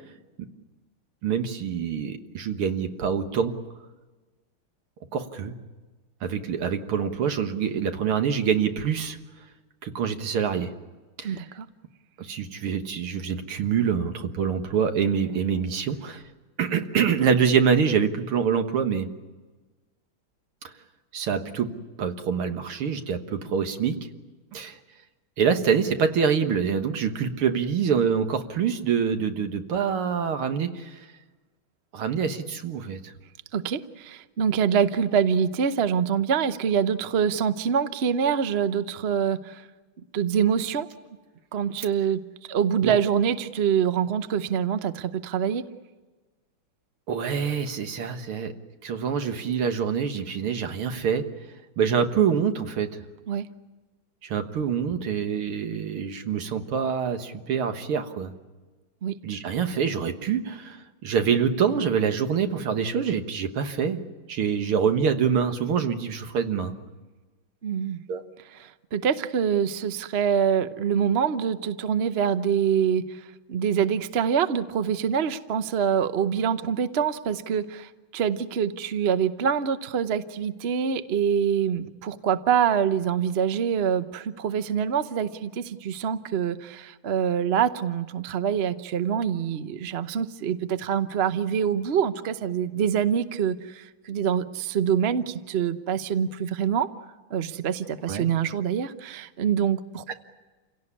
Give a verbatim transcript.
M même si je gagnais pas autant, encore que, avec les avec Pôle emploi, je je ga la première année, j'ai gagné plus que quand j'étais salarié. D'accord. Si tu fais si je faisais le cumul entre Pôle emploi et mes et mes missions. La deuxième année, j'avais plus Pôle emploi, mais ça a plutôt pas trop mal marché, j'étais à peu près au SMIC. Et là, cette année, c'est pas terrible et donc je culpabilise, heu, encore plus de de de de pas ramener ramener assez de sous, en fait. OK, donc il y a de la culpabilité, ça j'entends bien. Est-ce qu'il y a d'autres sentiments qui émergent, d'autres, heu, d'autres émotions quand, heu, au bout de la Mmh. journée, tu te rends compte que finalement tu as très peu travaillé? Ouais, c'est ça, c'est souvent je finis la journée, je dis: «Punaise, j'ai rien fait». Bah, j'ai un peu honte, en fait. Ouais. J'ai un peu honte et je me sens pas super fier, quoi. Oui. Je dis: «J'ai rien fait, j'aurais pu, j'avais le temps, j'avais la journée pour faire des choses et puis j'ai pas fait. J'ai j'ai remis à demain». Souvent, je me dis: «Je ferai demain». Mmh. Tu vois? Peut-être que ce serait le moment de te tourner vers des des aides extérieures, de professionnels. Je pense, heu, au bilan de compétences parce que tu as dit que tu avais plein d'autres activités et pourquoi pas les envisager, heu, plus professionnellement ces activités si tu sens que, heu, là ton ton travail actuellement, il j'ai l'impression que c'est peut-être un peu arrivé au bout. En tout cas, ça faisait des années que que tu es dans ce domaine qui te passionne plus vraiment. Heu, je sais pas si t'a passionné Ouais. un jour d'ailleurs. Donc pour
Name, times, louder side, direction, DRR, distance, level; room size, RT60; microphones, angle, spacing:
voice 1, 1.2-3.5 5.1-5.5 6.2-9.2 9.8-10.7 11.2-11.4 12.2-16.2 16.6-19.1 21.1-21.7 22.0-24.0 24.5-24.8 25.4-31.0 31.9-33.1 42.8-42.9 47.1-48.5 48.8-51.3 51.8-53.0 54.2-58.3 59.2-64.0 64.3-66.8 68.1-68.2 98.1-98.3 100.1-100.2, right 7 dB, 85° right, 7 dB, 2.4 m, -25 dB
voice 2, 11.2-11.7 33.5-39.6 40.1-40.9 41.5-42.2 42.5-45.6 53.3-53.5 59.0-59.2 67.6-68.0 68.5-96.9 97.3-100.1, right 8 dB, 55° right, 11 dB, 0.7 m, -25 dB
28.5 x 17.0 x 9.8 m, 1.3 s
omnidirectional pair, 2.4 m